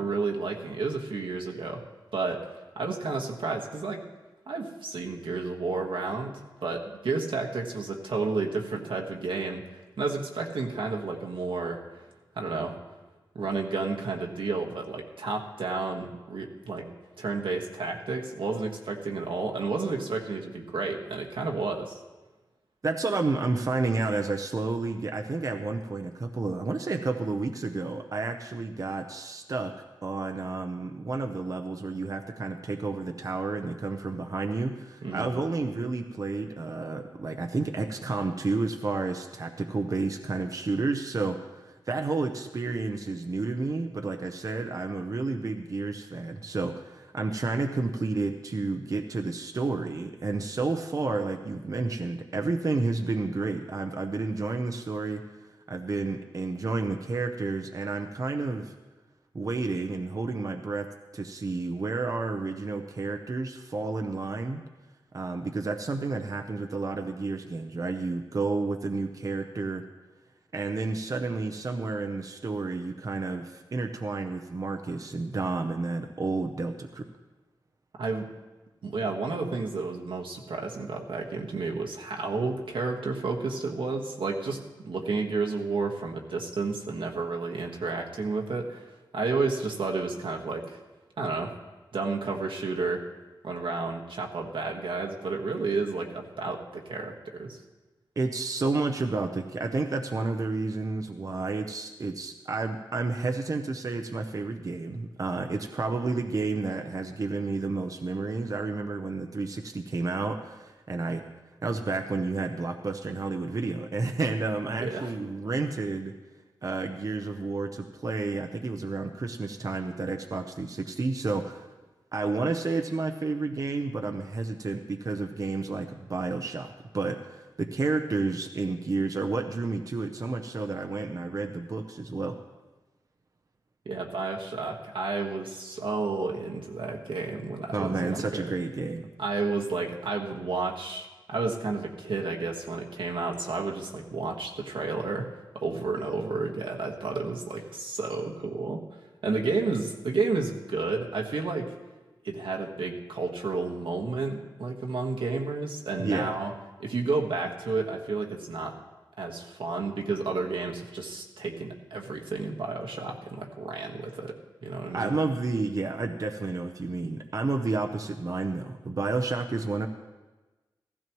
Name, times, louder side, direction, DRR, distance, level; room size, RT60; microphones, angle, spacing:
voice 1, 0.0-1.8 2.1-4.0 4.5-11.8 12.3-12.8 13.3-16.9 17.2-22.0 35.0-35.3 78.0-78.3 78.8-90.8 91.2-91.6 91.9-93.0 93.4-97.6 114.8-115.1 133.8-138.5 139.2-145.3 145.5-148.8 149.2-151.7 152.2-156.5 156.8-158.8 159.2-165.1, right 3 dB, 90° right, 1 dB, 1.5 m, -31 dB
voice 2, 22.8-58.7 59.3-64.6 65.1-69.9 70.5-77.1 98.2-111.2 111.6-116.1 116.6-121.7 122.1-132.4 137.7-139.1 156.0-156.4 164.9-169.9, right 3 dB, 45° right, 5 dB, 0.7 m, -31 dB
15.5 x 15.5 x 3.1 m, 1.2 s
wide cardioid pair, 120°, 8 cm